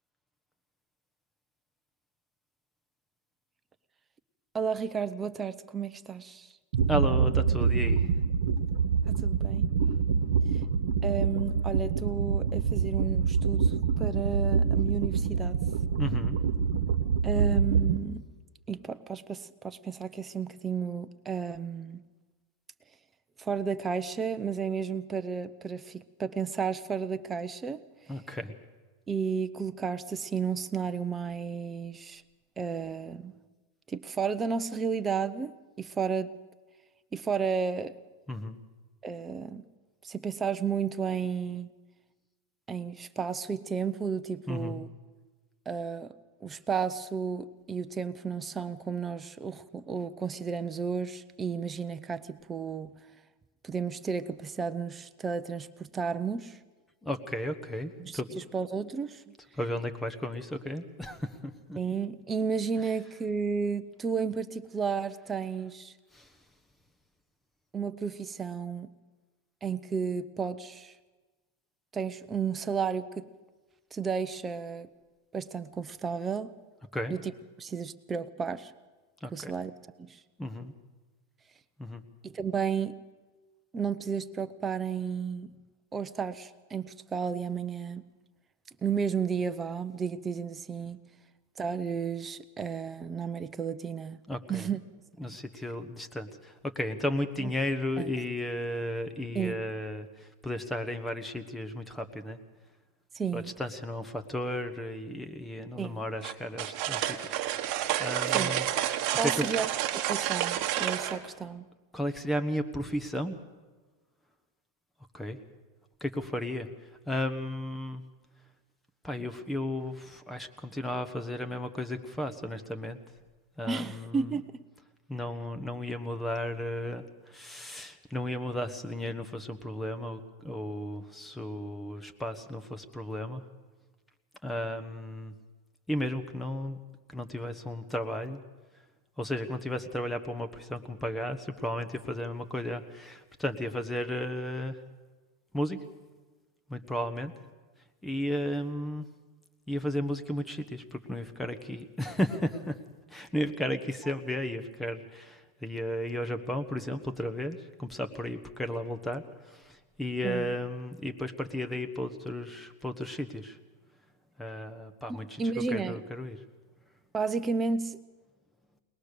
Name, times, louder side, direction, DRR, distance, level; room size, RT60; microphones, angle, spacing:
voice 1, 4.5-6.5 9.1-9.7 11.0-15.6 17.2-18.2 18.7-22.0 23.4-27.8 29.1-32.2 32.6-33.3 33.9-36.3 37.1-37.9 39.0-39.6 40.0-41.7 42.7-44.9 45.7-46.1 46.4-52.9 53.6-56.6 58.0-59.3 61.8-65.9 67.7-68.9 69.6-70.9 71.9-73.3 73.9-74.9 75.3-76.5 77.1-77.2 77.6-78.7 79.3-79.7 80.0-80.2 82.2-83.0 83.7-85.5 85.9-88.0 88.8-91.0 91.6-94.2 94.5-94.8 95.2-95.4 97.4-97.5 98.0-98.1 99.3-99.6 103.1-103.5 105.8-106.0 108.3-108.5 109.2-109.7 109.9-111.7 123.7-124.6 160.2-160.5 165.1-166.0 167.1-168.0, right 6 dB, 20° right, 12 dB, 0.7 m, -33 dB
sound 1, 6.7-18.0, right 6 dB, 85° right, 1.1 m, -26 dB
voice 2, 6.9-8.1 16.0-16.4 28.1-28.5 38.3-38.6 44.5-44.8 57.0-58.3 59.5-61.8 66.1-66.3 76.9-77.1 79.2-79.5 80.4-80.7 81.8-82.0 94.3-94.7 95.2-102.4 103.3-107.2 107.4-108.7 109.2-109.5 111.9-113.4 115.1-115.4 116.0-116.7 117.1-118.0 119.0-123.0 123.6-124.4 125.1-133.4 134.4-135.3 135.9-136.8 137.1-138.4 139.2-144.8 145.5-145.8 146.7-147.3 148.0-149.1 149.7-152.8 153.1-163.6 164.4-165.4 165.7-166.4, left 1 dB, 5° left, 8 dB, 1.3 m, -34 dB
sound 2, 106.2-111.2, right 12 dB, 45° right, 1.4 m, -30 dB
21.5 x 20.0 x 6.8 m, 1.3 s
supercardioid pair, 140°, 0 cm